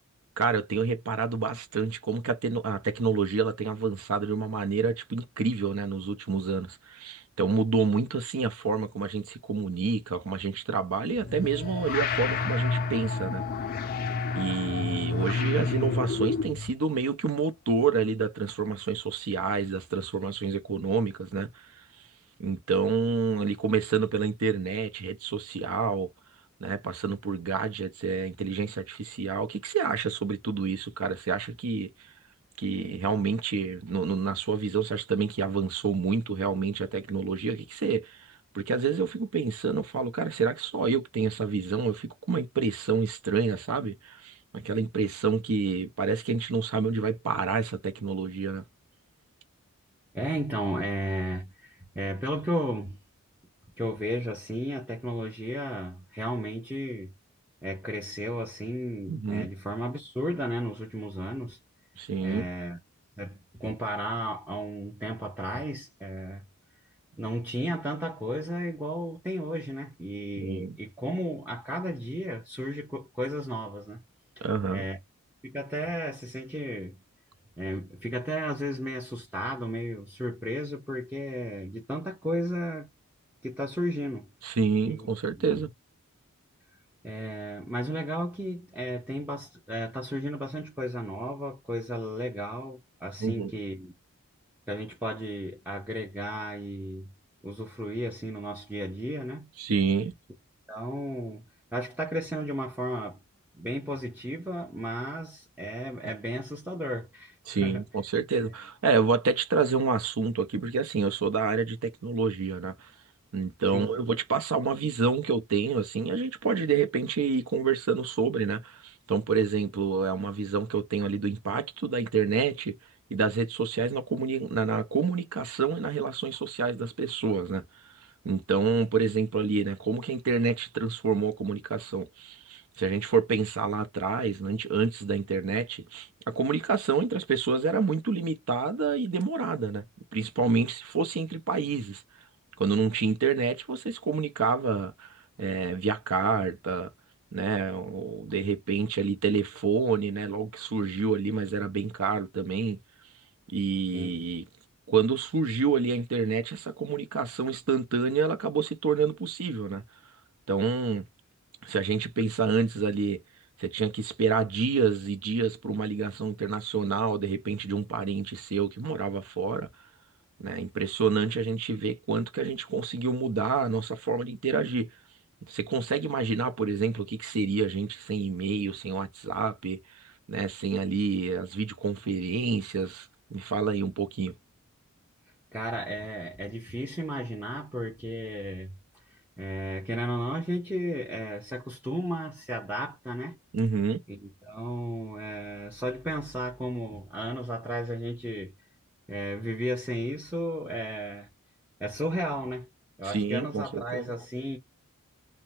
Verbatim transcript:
Cara, eu tenho reparado bastante como que a, teno- a tecnologia ela tem avançado de uma maneira, tipo, incrível, né, nos últimos anos. Então mudou muito, assim, a forma como a gente se comunica, como a gente trabalha e até mesmo ali a forma como a gente pensa, né? E hoje as inovações têm sido meio que o motor ali das transformações sociais, das transformações econômicas, né? Então, ali começando pela internet, rede social, né, passando por gadgets, é, inteligência artificial. O que que você acha sobre tudo isso, cara? Você acha que, que realmente, no- no- na sua visão, você acha também que avançou muito realmente a tecnologia? O que que você... Porque às vezes eu fico pensando, eu falo, cara, será que só eu que tenho essa visão? Eu fico com uma impressão estranha, sabe? Aquela impressão que parece que a gente não sabe onde vai parar essa tecnologia, né? É, então, é, é, pelo que eu, que eu vejo, assim, a tecnologia realmente é, cresceu, assim, é, Uhum, de forma absurda, né, nos últimos anos. sim, É, comparar a um tempo atrás, é, não tinha tanta coisa igual tem hoje, né? E, sim. e como a cada dia surge co- coisas novas, né? Aham, Fica até, se sente, é, fica até às vezes meio assustado, meio surpreso, porque de tanta coisa que está surgindo. sim, com certeza. É, mas o legal é que é, tem bast é, tá surgindo bastante coisa nova, coisa legal, assim Uhum. que, que a gente pode agregar e usufruir assim no nosso dia a dia, né? Sim, Então, eu acho que está crescendo de uma forma bem positiva, mas é, é bem assustador. sim, com certeza. É, eu vou até te trazer um assunto aqui, porque assim, eu sou da área de tecnologia, né? Então, Sim, eu vou te passar uma visão que eu tenho, assim, e a gente pode de repente ir conversando sobre, né? Então, por exemplo, é uma visão que eu tenho ali do impacto da internet e das redes sociais na, comuni na, na comunicação e nas relações sociais das pessoas, né? Então, por exemplo, ali, né, como que a internet transformou a comunicação? Se a gente for pensar lá atrás, ante- antes da internet, a comunicação entre as pessoas era muito limitada e demorada, né? Principalmente se fosse entre países. Quando não tinha internet, você se comunicava, é, via carta, né? Ou de repente ali telefone, né? Logo que surgiu ali, mas era bem caro também. sim, E quando surgiu ali a internet, essa comunicação instantânea, ela acabou se tornando possível, né? Então, se a gente pensar antes ali, você tinha que esperar dias e dias por uma ligação internacional, de repente de um parente seu que morava fora, né? Impressionante a gente ver quanto que a gente conseguiu mudar a nossa forma de interagir. Você consegue imaginar, por exemplo, o que que seria a gente sem e-mail, sem WhatsApp, né? Sem ali as videoconferências? Me fala aí um pouquinho. cara, é, é difícil imaginar porque, é, querendo ou não, a gente é, se acostuma, se adapta, né? Uhum, Então, é, só de pensar como há anos atrás a gente é, vivia sem isso é, é surreal, né? Eu acho que sim, anos com atrás, certeza. assim,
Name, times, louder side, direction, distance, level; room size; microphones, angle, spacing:
voice 1, 0.4-13.4 14.3-21.5 22.4-26.1 26.6-31.9 32.6-38.2 38.5-48.6 59.1-59.5 62.0-62.5 70.4-70.8 74.4-74.8 84.4-85.7 93.2-93.5 99.6-100.1 107.5-112.9 113.3-122.7 123.1-127.6 128.2-139.8 140.1-142.0 142.6-145.1 145.4-146.9 147.3-152.8 153.5-154.4 154.9-159.8 160.5-161.0 161.6-163.2 163.6-169.7 170.4-174.9 175.5-179.8 180.3-183.1 183.3-184.3 193.5-194.0 203.0-204.2, right 5 dB, 80° right, 0.6 m, -28 dB
sound 1, 11.2-16.7, left 4 dB, 40° left, 0.3 m, -29 dB
voice 2, 50.1-53.0 53.8-57.1 57.6-61.6 62.2-62.8 63.2-66.4 67.2-74.0 74.4-75.0 75.4-77.0 77.6-82.9 83.4-84.3 84.8-85.1 85.4-85.6 87.0-93.9 94.7-97.1 97.4-99.5 100.7-101.4 101.7-103.2 103.6-107.8 113.7-113.9 153.9-154.2 185.5-188.7 189.1-193.4 194.1-198.5 199.1-201.3 201.8-202.7 203.0-204.6, equal, 10° right, 0.6 m, -34 dB
2.7 x 2.1 x 3.0 m
head